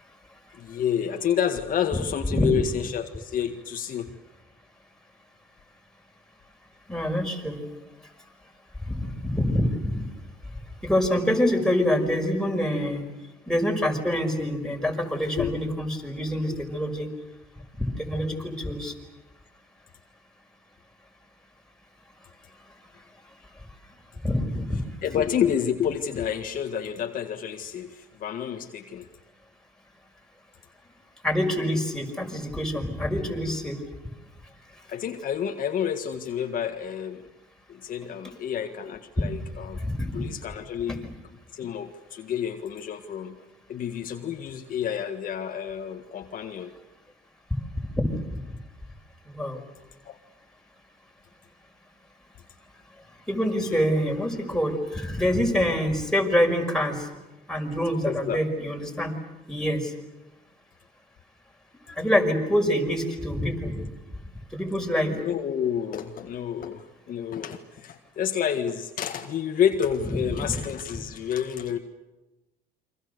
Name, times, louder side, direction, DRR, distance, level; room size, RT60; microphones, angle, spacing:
voice 1, 0.5-4.1 15.4-15.5 16.5-16.6 25.0-29.1 34.9-37.3 37.7-39.8 40.1-41.0 41.5-43.4 43.7-46.7 50.1-50.2 53.7-53.8 58.0-58.4 65.1-71.8, left 8 dB, 55° left, 4 dB, 1.8 m, -29 dB
voice 2, 6.9-7.6 8.8-10.0 10.8-13.0 13.5-17.1 17.8-18.9 24.2-24.8 31.2-33.8 39.8-40.3 48.0-48.2 49.3-49.6 53.3-57.1 57.5-59.1 59.5-59.9 62.0-63.7 64.5-65.1 70.4-70.6, equal, 5° left, 1 dB, 5.6 m, -26 dB
29.0 x 25.0 x 6.8 m, 1.0 s
cardioid pair, 110°, 17 cm